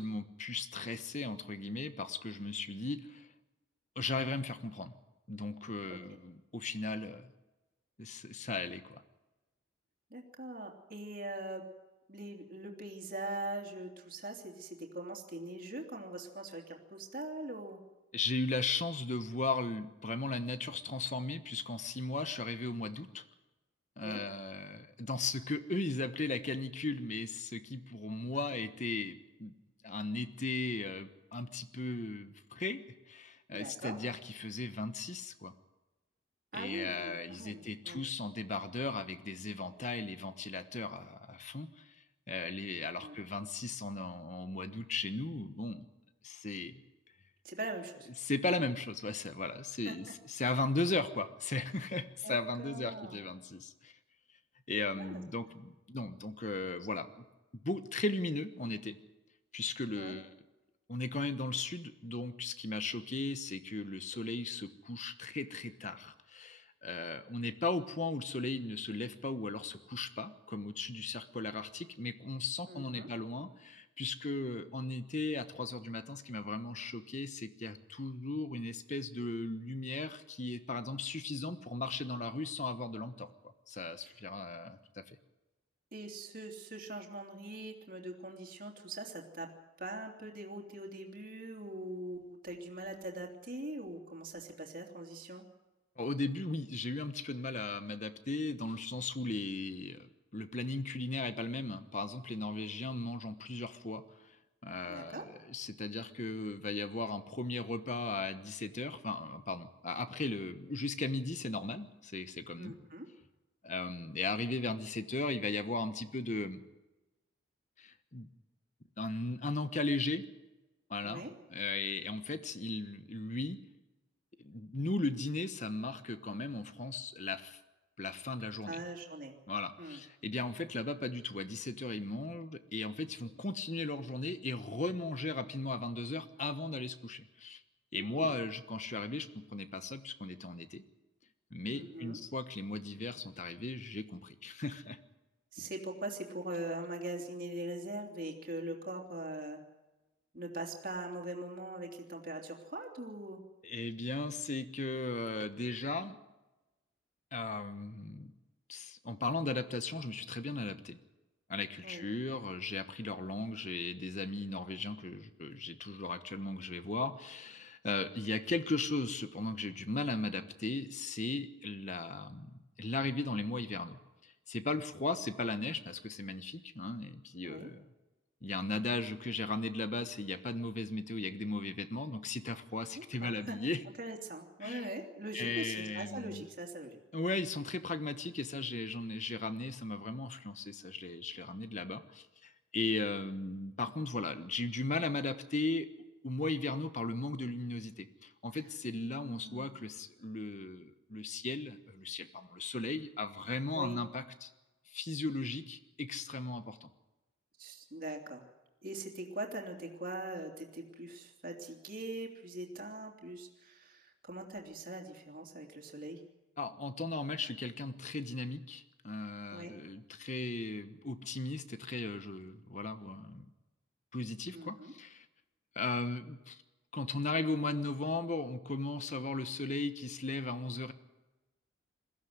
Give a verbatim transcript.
m'ont pu «stresser» entre guillemets parce que je me suis dit: «J'arriverai à me faire comprendre». Donc heu, OK. au final, heu, ç ça allait quoi. D'accord et heu, les le paysage, heu, tout ça, c'était c'était comment? C'était neigeux comme on voit souvent sur les cartes postales ou? J'ai eu la chance de voir l vraiment la nature se transformer puisqu'en six mois, je suis arrivé au mois d'août, Oui. heu, dans ce qu'eux ils appelaient la canicule, mais ce qui pour moi était mmh, un été, heu, un petit peu frais, heu, D'accord. c'est-à-dire qu'il faisait vingt-six quoi Ah et oui, heu, quand ils même, étaient mmh. tous en débardeur avec des éventails, les ventilateurs à à fond, heu, les alors que Mmh. vingt-six en en au mois d'août chez nous, bon, c'est C'est pas la même chose. c'est pas la même chose. Ouais, c'est voilà, c'est c c'est à vingt-deux heures quoi, c'est c'est à vingt-deux heures qu'il fait D'accord. vingt-six et hem, Ah. donc non, donc heu, voilà, beau très lumineux en été puisque le Ouais. on est quand même dans le sud, donc ce qui m'a choqué, c'est que le soleil se couche très, très tard. Heu, on n'est pas au point où le soleil ne se lève pas ou alors se couche pas, comme au-dessus du cercle polaire arctique, mais qu'on sent qu'on Mmh n'en est pas mh. loin puisque, heu, en été à trois heures du matin, ce qui m'a vraiment choqué, c'est qu'il y a toujours une espèce de lumière qui est, par exemple, suffisante pour marcher dans la rue sans avoir de lampe torche quoi. Ça suffira, heu, tout à fait. Et ce ce changement de rythme, de conditions, tout ça, ça t'a pas un peu dérouté au début ou tu as eu du mal à t'adapter ou comment ça s'est passé la transition? Au début, oui, j'ai eu un petit peu de mal à m'adapter dans le sens où les, heu, le planning culinaire est pas le même. Par exemple, les Norvégiens mangent en plusieurs fois, heu, D'accord. c'est-à-dire que va y avoir un premier repas à dix-sept heures, enfin, pardon, a après le jusqu'à midi, c'est normal, c'est c'est comme nous, Mmh mh. hem et arrivé vers dix-sept heures, il va y avoir un petit peu de mmh, un un encas léger, voilà, Oui. heu et en fait, il lui nous, le dîner, ça marque quand même en France la f la fin de la journée, Ah, la journée. voilà Mmh. et bien, en fait, là-bas, pas du tout. À dix-sept heures, ils mangent et en fait, ils vont continuer leur journée et remanger rapidement à vingt-deux heures avant d'aller se coucher et moi, Mmh. heu, j quand je suis arrivé, je comprenais pas ça puisqu'on était en été, Mmh mais une mh. fois que les mois d'hiver sont arrivés, j'ai compris. C'est pourquoi? C'est pour, heu, emmagasiner les réserves et que le corps, heu, ne passe pas un mauvais moment avec les températures froides ou? Et bien, c'est que, heu, déjà hem, s en parlant d'adaptation, je me suis très bien adapté à la Oui. culture, heu, j'ai appris leur langue, j'ai des amis norvégiens que je j'ai toujours actuellement que je vais voir. Heu, il y a quelque chose cependant que j'ai eu du mal à m'adapter, c'est la, mmh, l'arrivée dans les mois hivernaux. C'est pas le froid, c'est pas la neige parce que c'est magnifique, hein et puis, Oui. heu, il y a un adage que j'ai ramené de là-bas, c'est: «Il y a pas de mauvaise météo, il y a que des mauvais vêtements», donc si tu as froid, c'est que tu es mal D'accord, habillé intéressant. Oui, oui, logique aussi, c'est et assez mmh, logique, c'est assez logique. ouais, ils sont très pragmatiques et ça, j'ai j'en ai j'ai ramené, ça m'a vraiment influencé ça, je l'ai je l'ai ramené de là-bas et hem, par contre, voilà, j'ai eu du mal à m'adapter aux mois hivernaux par le manque de luminosité. En fait, c'est là où on se voit que le c le le ciel, heu, le ciel, pardon, le soleil a vraiment un Oui. impact physiologique extrêmement important. S d'accord et c'était quoi? Tu as noté quoi? Heu, tu étais plus fatigué, plus éteint, plus comment tu as vu ça, la différence avec le soleil? Alors, en temps normal, je suis quelqu'un de très dynamique, Oui. heu, très optimiste et très, heu, je voilà, moi, positif, Mmh quoi. mh. Heu, quand on arrive au mois de novembre, on commence à voir le soleil qui se lève à onze heures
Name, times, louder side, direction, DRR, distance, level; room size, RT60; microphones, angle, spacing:
voice 1, 0.0-3.3 4.0-4.9 5.3-7.3 8.0-9.0 18.1-23.2 24.0-29.5 29.8-35.5 36.5-41.9 42.3-45.9 46.2-46.8 48.2-53.9 54.7-57.2 57.6-59.0 59.5-60.3 60.9-83.3 83.7-85.2 96.0-104.3 104.6-112.7 113.6-116.6 117.8-118.3 119.0-120.2 120.9-121.2 121.5-123.6 124.4-127.6 128.0-128.8 129.5-137.6 137.9-140.8 141.5-145.0 153.6-156.2 157.3-158.3 158.7-161.0 161.5-177.8 178.4-183.8 184.6-184.9 185.3-186.5 187.1-195.9 196.2-204.5 204.9-206.9 216.6-223.5 224.1-225.3 225.7-226.6 226.9-230.9, left 3 dB, 40° left, 12 dB, 1.2 m, -37 dB
voice 2, 10.1-11.6 12.1-17.8 24.0-24.2 33.5-34.0 36.5-38.0 43.0-43.2 47.4-48.1 49.8-50.1 52.2-53.2 55.0-55.2 59.9-60.2 72.7-73.1 84.0-84.1 85.9-89.5 89.8-95.4 104.8-105.2 112.6-113.1 121.0-121.3 128.6-129.3 129.8-130.0 137.9-138.4 141.7-142.2 145.5-149.6 150.3-153.4 161.8-162.0 177.4-177.7 182.9-183.6 184.0-187.0 192.8-192.9 199.0-199.8 203.7-204.0 207.6-208.4 208.8-216.2 219.5-219.7 224.5-224.9, right 1 dB, 45° right, 1 dB, 3.0 m, -42 dB
21.5 x 15.5 x 9.5 m, 1.1 s
head